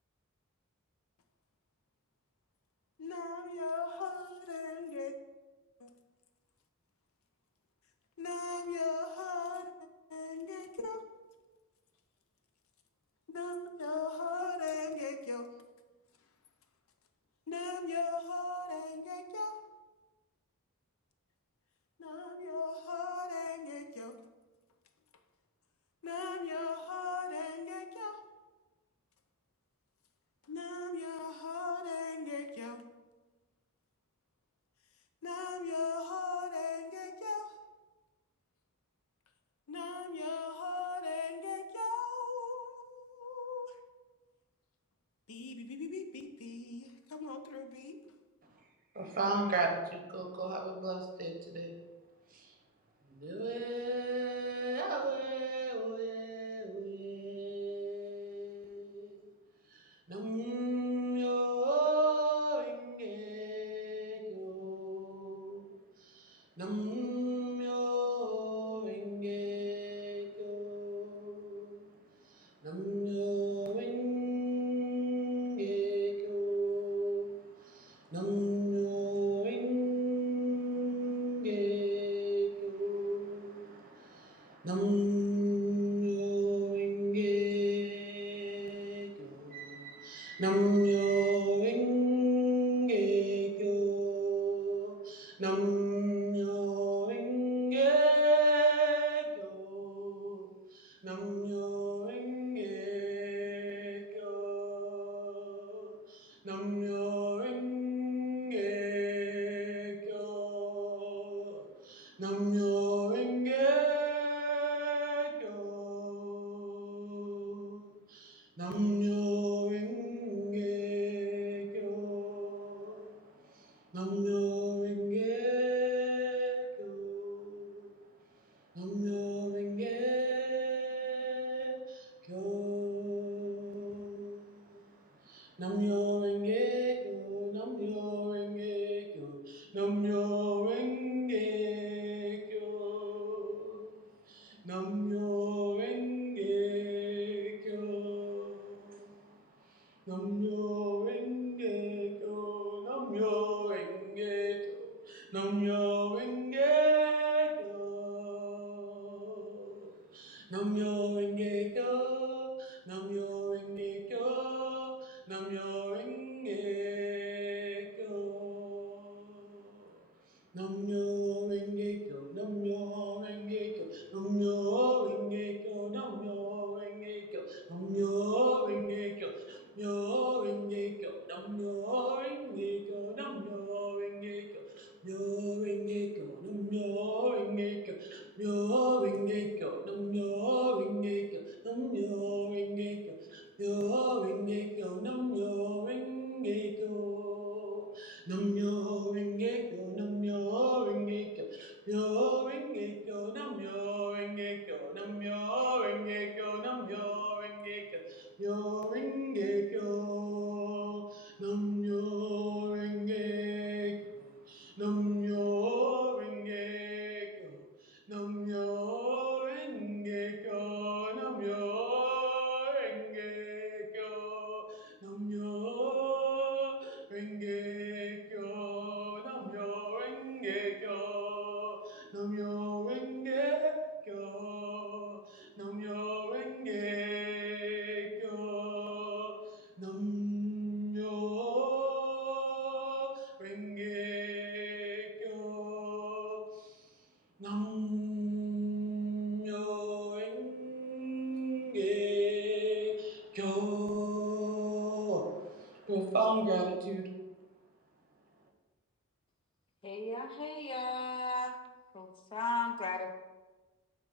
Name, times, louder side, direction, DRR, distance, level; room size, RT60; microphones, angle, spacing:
voice 1, 3.0-5.2 5.8-5.9 8.2-9.7 10.1-11.0 13.3-15.5 17.5-19.6 22.0-24.2 26.0-28.2 30.5-32.8 35.2-37.6 39.7-43.7 45.3-48.0, left 4 dB, 80° left, 8 dB, 0.6 m, -38 dB
voice 2, 48.9-51.7 52.3-52.5 53.1-59.2 59.7-65.8 66.0-71.9 72.3-127.9 128.7-149.4 149.7-170.0 170.5-193.0 193.3-246.7 247.4-257.0, right 1 dB, 40° right, 2 dB, 0.8 m, -34 dB
voice 3, 259.8-261.6 261.9-263.1, left 2 dB, 25° left, 6 dB, 0.5 m, -36 dB
7.5 x 3.2 x 5.3 m, 1.2 s
head